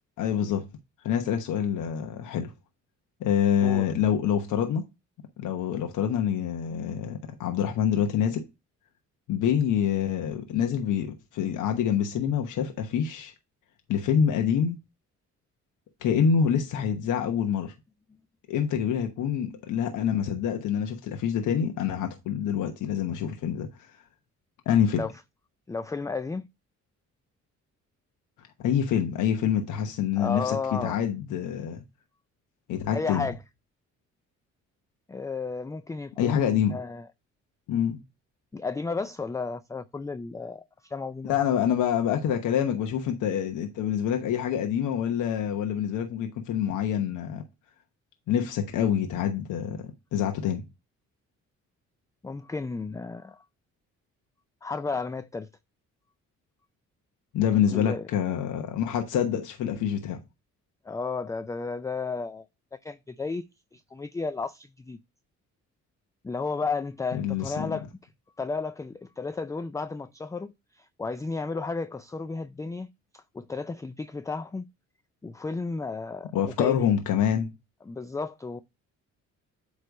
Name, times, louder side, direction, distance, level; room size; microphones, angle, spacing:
voice 1, 0.2-0.6 1.0-2.5 3.2-4.8 5.4-8.4 9.3-13.3 13.9-14.8 16.0-17.7 18.5-23.7 24.7-25.0 28.6-31.8 32.7-33.3 36.2-36.8 37.7-38.0 41.3-47.4 48.3-49.8 50.1-50.6 57.3-60.2 67.1-67.7 76.3-77.5, left 8 dB, 85° left, 1.1 m, -26 dB
voice 2, 25.7-26.4 30.2-31.0 32.9-33.4 35.1-37.1 38.5-41.3 52.2-53.4 54.6-55.5 57.7-58.0 60.8-62.5 62.8-63.4 63.7-65.0 66.2-67.9 68.4-72.9 73.1-74.7 75.2-76.9 77.9-78.6, left 4 dB, 10° left, 0.3 m, -33 dB
8.3 x 3.2 x 5.2 m
cardioid pair, 90°, 30 cm